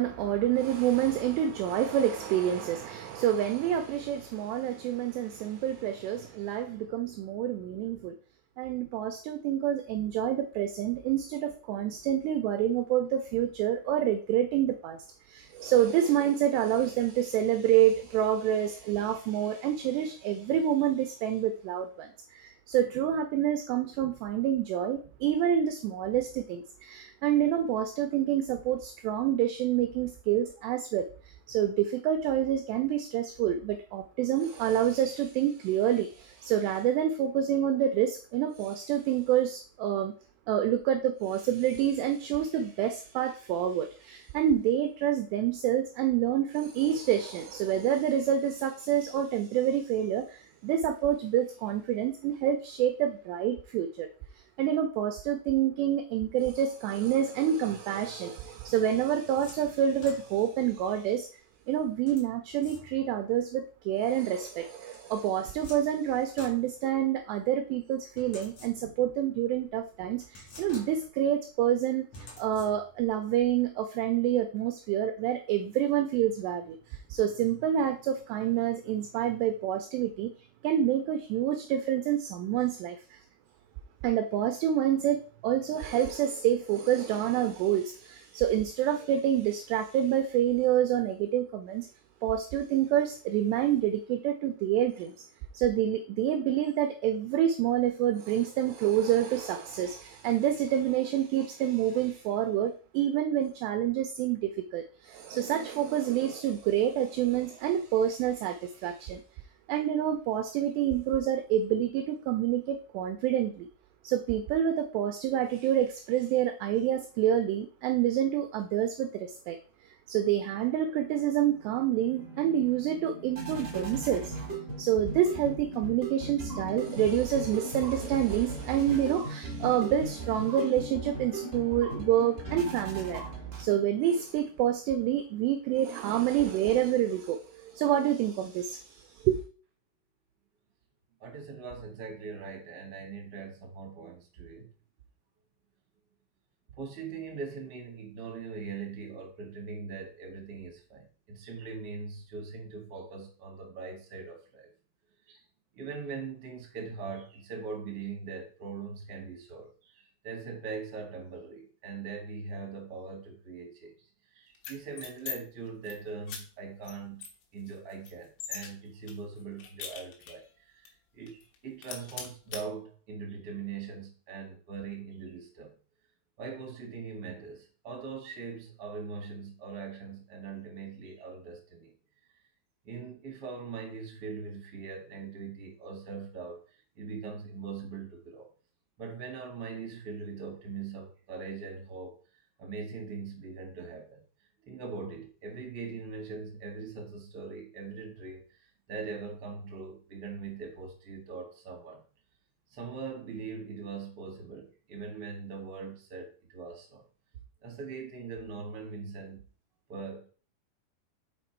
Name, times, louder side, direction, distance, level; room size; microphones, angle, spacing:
voice 1, 0.0-8.1 8.6-31.1 31.5-40.1 40.5-54.1 54.6-61.3 61.7-80.3 80.6-83.2 84.0-91.9 92.2-95.1 95.5-109.2 109.7-113.7 114.0-119.6 120.1-124.3 124.8-133.2 133.6-139.4, right 10 dB, 80° right, 2.5 m, -28 dB
sound 1, 58.7-60.7 62.1-63.3 64.9-67.4 68.1-69.1 69.6-69.7 70.2-71.3 72.1-73.1, left 2 dB, 55° left, 2.0 m, -51 dB
sound 2, 121.2-134.1, right 3 dB, 35° right, 0.9 m, -38 dB
voice 2, 141.2-144.7 146.7-154.7 155.3-155.4 155.7-164.1 164.3-167.2 167.5-175.7 176.4-181.9 182.8-188.5 189.0-192.2 192.6-194.2 194.7-202.0 202.7-207.0 207.6-209.4 209.9-210.3, right 5 dB, 50° right, 1.8 m, -41 dB
sound 3, 164.6-165.4 165.7-165.9 166.3-166.4 166.8-166.9 167.2-168.7 169.1-170.5 170.9-171.0 171.3-171.6 171.8-172.6, left 7 dB, 80° left, 3.8 m, -40 dB
6.9 x 5.3 x 4.4 m
omnidirectional pair, 5.5 m